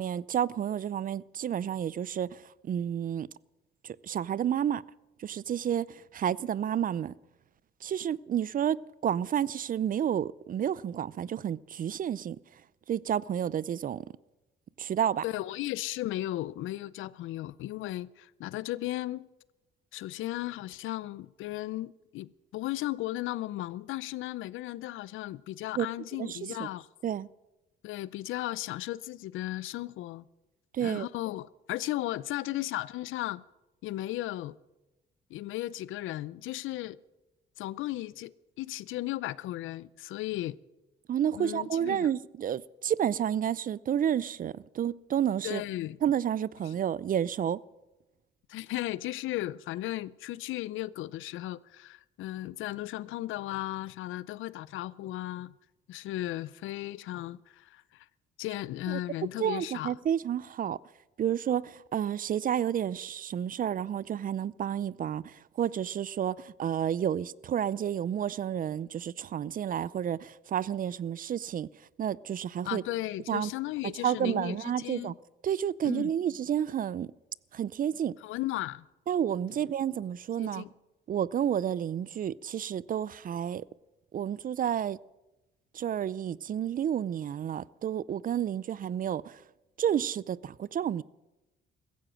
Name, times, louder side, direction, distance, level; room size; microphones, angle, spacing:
voice 1, 0.0-3.3 3.8-4.8 5.2-7.1 7.8-8.8 9.0-12.4 12.9-14.1 14.8-15.2 25.8-25.9 26.2-26.7 27.0-27.3 30.7-31.1 41.1-45.6 46.0-47.6 58.9-59.0 59.4-60.8 61.2-71.7 72.0-72.8 73.3-73.5 74.0-75.1 75.4-77.1 77.5-78.1 79.1-80.7 81.1-83.6 84.1-85.0 85.7-89.4 89.8-91.0, right 9 dB, 45° right, 0.4 m, -30 dB
voice 2, 15.2-19.3 19.9-26.9 27.8-30.3 30.8-33.4 33.8-34.6 35.3-37.0 37.6-40.6 41.4-42.1 45.4-46.0 46.7-46.8 48.5-55.5 55.9-58.1 58.4-60.0 72.6-75.2 75.8-76.1 78.2-78.8 79.5-79.6 80.4-80.7, left 15 dB, 85° left, 0.5 m, -35 dB
15.0 x 15.0 x 6.2 m
cardioid pair, 90°, 20 cm